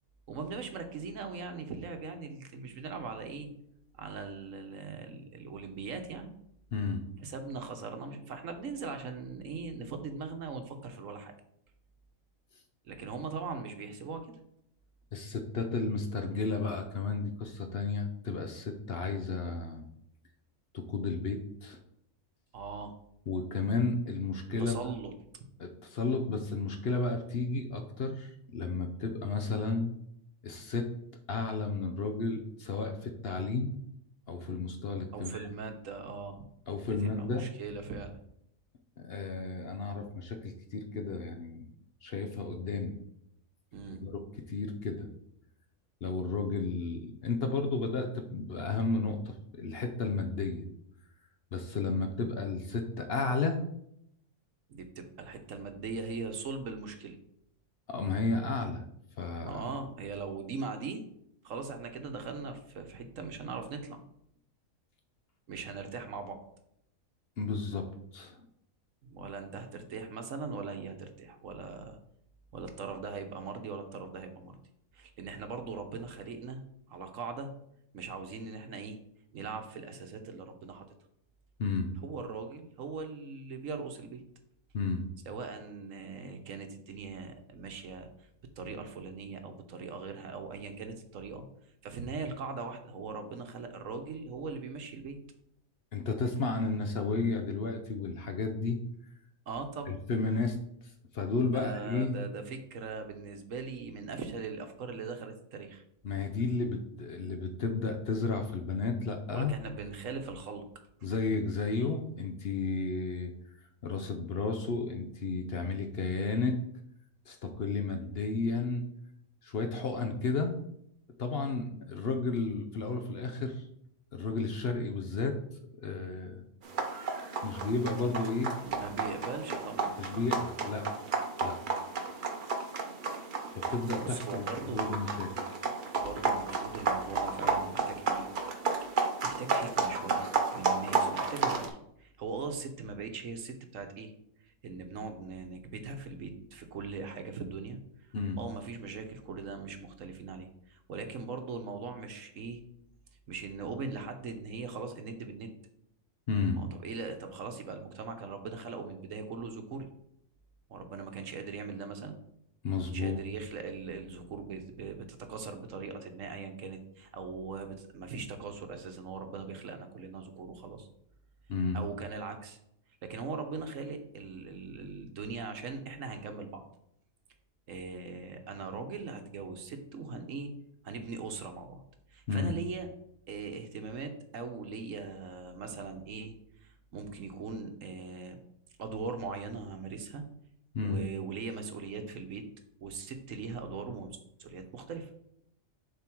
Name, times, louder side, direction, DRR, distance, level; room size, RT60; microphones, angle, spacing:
voice 1, 0.3-3.5 4.0-6.3 7.2-11.3 12.8-14.4 22.5-22.9 24.6-25.5 35.1-36.4 36.9-38.2 43.7-44.0 54.7-57.2 59.4-61.0 61.4-64.0 65.5-66.4 69.0-72.0 72.5-74.6 74.9-76.6 76.9-77.5 77.9-79.0 79.3-80.8 82.0-84.2 85.3-88.3 88.6-91.4 91.8-95.2 99.5-100.0 101.4-105.8 109.3-110.6 128.6-129.9 134.0-134.8 136.0-138.3 138.8-140.3 140.5-144.1 144.4-152.6 153.3-155.5 156.5-159.9 160.7-162.2 162.9-170.9 171.7-172.6 173.0-176.6 177.7-180.5 180.8-181.8 182.1-182.9 183.3-186.3 186.6-188.4 188.8-190.2 190.8-192.4 192.8-195.1, right 4 dB, 70° right, 6 dB, 1.2 m, -40 dB
voice 2, 6.7-7.0 15.1-19.9 20.7-21.8 23.3-24.8 25.6-29.9 30.4-30.9 31.3-33.7 34.3-35.5 36.7-37.5 39.0-41.7 42.0-43.0 43.9-44.2 44.5-45.1 46.0-50.6 51.5-53.6 57.9-58.8 59.2-59.5 67.4-68.4 81.6-81.9 84.7-85.0 95.9-98.8 100.1-100.6 101.1-102.2 106.0-109.5 111.0-113.3 113.8-116.6 117.3-118.8 119.4-120.6 121.2-123.7 124.1-125.3 125.8-126.4 127.4-128.5 130.0-130.8 131.4-131.6 133.5-135.3 148.1-148.4 156.3-156.6 162.6-163.2 171.5-171.8 182.3-182.5 190.7-191.0, left 4 dB, 55° left, 5 dB, 0.8 m, -32 dB
sound 1, 126.6-141.7, right 4 dB, 45° right, 0.8 m, -32 dB
7.1 x 3.8 x 4.5 m, 0.74 s
omnidirectional pair, 1.4 m